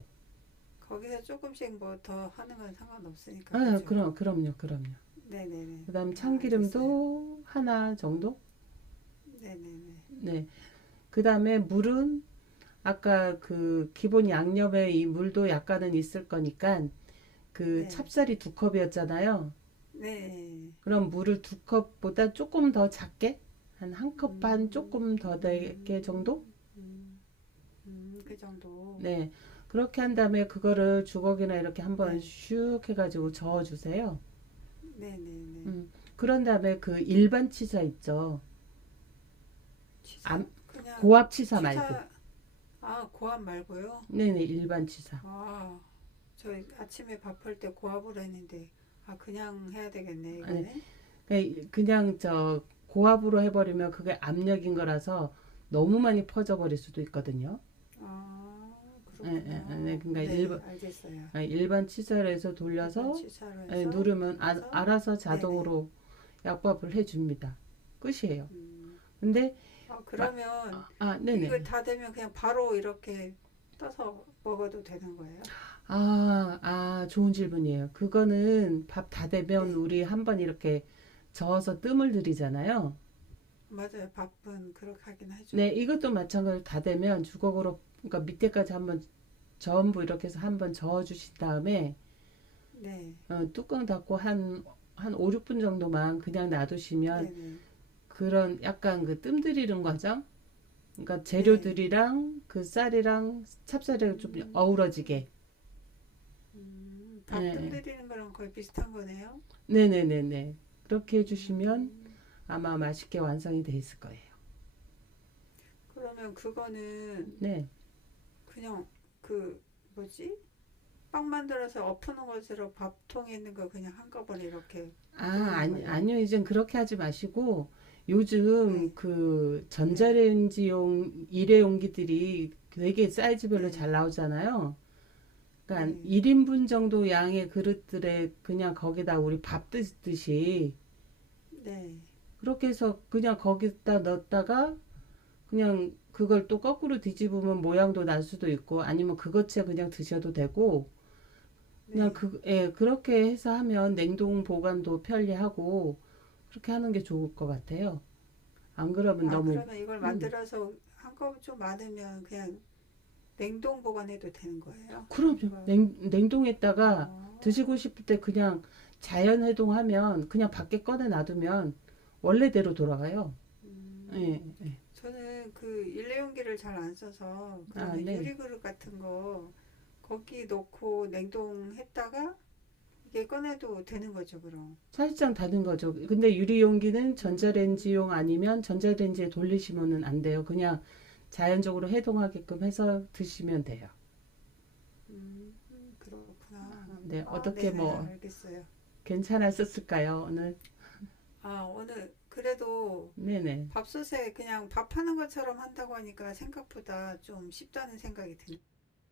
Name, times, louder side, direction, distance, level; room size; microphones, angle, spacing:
voice 1, 0.8-3.9 5.2-5.9 6.1-6.9 9.2-10.0 17.7-18.1 19.9-20.7 24.1-27.2 27.8-29.1 32.0-32.3 34.8-35.7 40.0-40.5 40.7-41.1 41.7-42.1 42.8-44.1 45.2-45.9 46.4-48.7 49.0-50.8 57.9-61.3 62.8-64.8 65.3-65.7 68.5-69.0 69.9-70.8 71.3-73.3 73.8-75.5 79.5-79.8 83.7-85.7 92.7-93.2 97.1-97.6 101.3-101.8 103.9-105.2 106.5-109.4 111.2-112.2 115.9-117.4 118.5-118.9 119.2-119.6 120.0-120.4 121.1-124.9 125.3-126.0 128.6-129.0 129.8-130.2 133.5-133.9 135.7-136.2 141.5-142.1 151.9-152.2 159.2-162.6 163.4-165.1 165.4-165.7 166.1-166.2 166.8-167.8 173.6-174.4 174.9-179.5 180.0-182.4 183.0-184.8 187.2-188.0 195.1-196.9 197.2-198.7 201.4-203.1 203.7-208.6, left 3 dB, 55° left, 0.9 m, -40 dB
voice 2, 3.5-4.9 5.9-8.3 10.1-10.4 11.1-12.2 12.8-16.9 17.5-19.5 20.9-23.4 23.8-26.4 29.0-34.2 35.6-35.9 36.2-38.4 40.2-40.4 41.0-41.8 44.1-45.2 50.4-50.6 51.3-52.6 52.9-55.3 55.7-57.6 59.2-60.6 61.3-63.2 63.7-65.9 66.4-67.5 68.0-68.5 69.2-69.6 70.2-70.3 71.0-71.5 75.5-80.8 81.3-82.9 85.5-87.8 88.1-89.0 89.6-91.9 93.3-97.3 98.1-100.2 101.0-105.2 107.3-107.8 109.7-110.5 110.9-111.9 112.5-114.2 117.4-117.7 125.1-127.7 128.1-132.5 132.8-134.7 135.7-140.7 142.4-144.7 145.5-150.9 151.9-155.9 156.6-158.0 158.8-159.6 160.0-160.3 165.1-167.1 167.4-171.7 172.2-173.3 174.1-174.8 177.7-178.3 184.9-191.0 191.3-193.9 196.6-198.1 199.1-200.6 200.8-201.0 203.2-203.7, right 4 dB, 50° right, 0.4 m, -28 dB
2.3 x 2.2 x 2.5 m
head